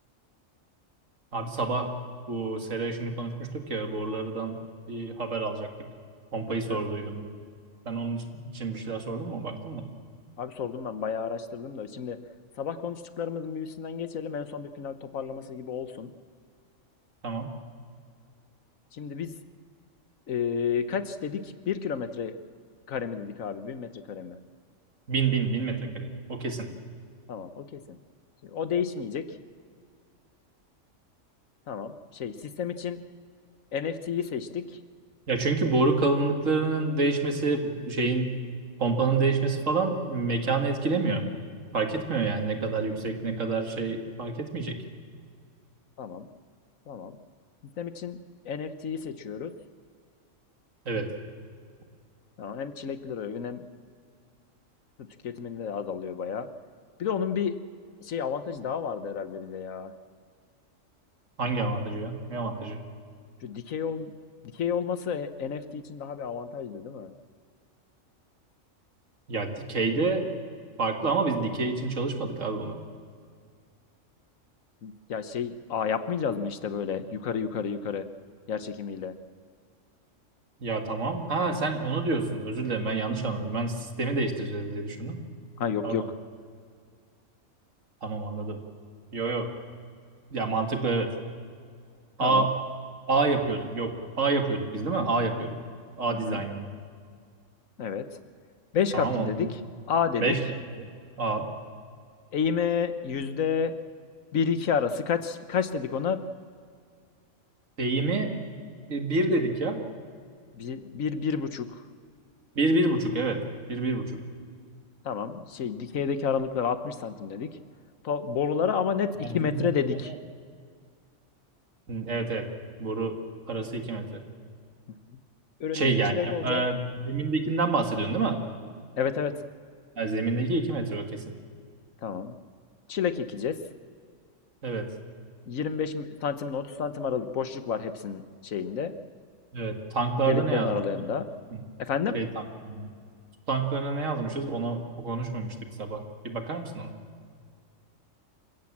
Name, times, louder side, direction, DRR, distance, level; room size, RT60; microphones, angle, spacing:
voice 1, 1.3-1.9 2.3-4.6 4.9-5.7 6.3-7.2 7.9-9.9 17.2-17.5 25.1-26.7 35.3-38.3 38.8-41.2 41.7-44.8 50.9-51.1 61.4-62.8 69.3-70.2 70.8-72.8 80.6-85.2 85.8-86.1 88.0-88.6 89.1-89.5 90.3-91.1 92.2-92.6 93.1-95.6 96.0-96.7 98.9-99.5 100.2-100.9 101.2-101.4 107.8-108.3 108.9-109.8 112.6-113.4 113.7-114.2 119.2-120.2 121.9-122.5 122.8-123.2 123.5-124.2 125.7-128.4 130.0-131.2 134.6-134.9 139.5-141.1 141.5-141.6 142.1-142.9 143.5-146.9, right 3 dB, 70° right, 4 dB, 2.3 m, -28 dB
voice 2, 10.4-12.2 12.6-16.1 19.0-19.4 20.3-22.3 22.9-24.4 27.3-27.6 28.5-29.2 31.7-33.0 33.7-34.6 46.0-46.3 46.9-47.1 47.8-48.2 48.5-49.5 52.4-53.7 55.2-56.5 57.0-57.6 58.1-59.9 63.4-64.1 64.6-67.1 74.8-78.0 78.5-79.1 85.6-86.0 92.2-92.4 96.1-96.4 97.8-98.0 98.7-99.5 99.9-100.4 102.3-103.7 104.3-106.2 110.6-111.7 115.0-117.5 118.0-120.1 125.6-126.6 129.0-129.3 132.0-132.3 132.9-133.5 135.5-138.9 140.3-141.3 141.8-142.2, left 7 dB, 85° left, 11 dB, 1.4 m, -30 dB
27.0 x 15.5 x 7.4 m, 2.1 s
omnidirectional pair, 1.4 m